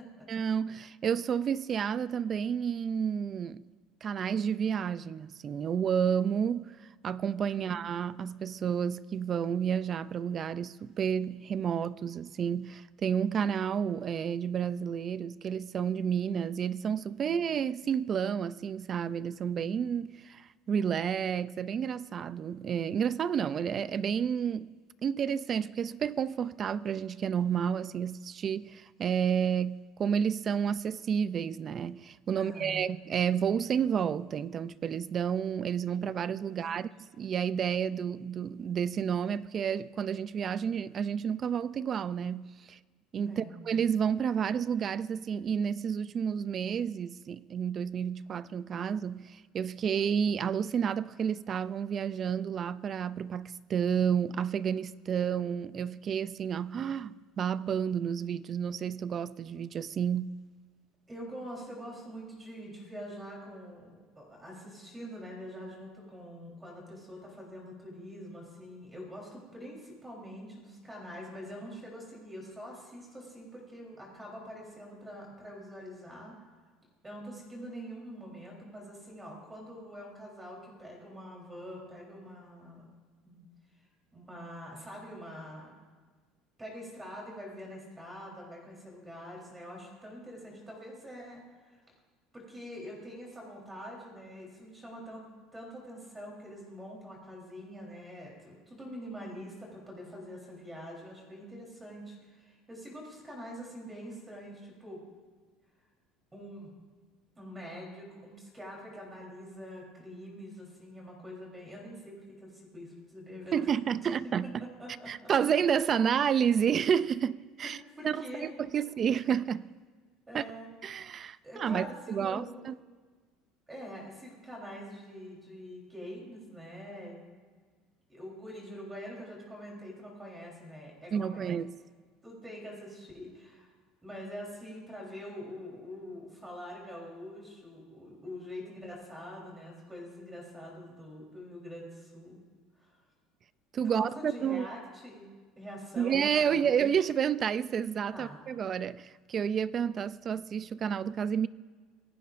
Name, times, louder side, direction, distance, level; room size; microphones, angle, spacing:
voice 1, 0.3-3.6 4.0-6.7 7.0-24.7 25.0-36.9 37.2-42.8 43.1-60.4 113.5-114.7 115.1-117.8 118.0-119.7 120.3-120.4 120.8-122.8 131.1-131.7 143.7-144.7 146.0-151.5, right 8 dB, 30° right, 0.4 m, -30 dB
voice 2, 32.4-32.9 36.5-36.8 43.3-43.6 61.1-76.3 77.0-82.9 83.2-83.5 84.1-85.7 86.6-91.8 92.3-95.3 95.5-105.0 106.3-106.7 107.4-113.5 114.6-115.3 118.0-118.5 120.3-120.7 121.4-122.6 123.7-127.2 128.1-131.6 132.2-133.7 134.0-142.4 142.8-143.0 143.8-145.3 145.6-146.8 148.1-148.4, equal, 10° right, 3.7 m, -45 dB
27.0 x 17.0 x 2.6 m
cardioid pair, 155°, 0 cm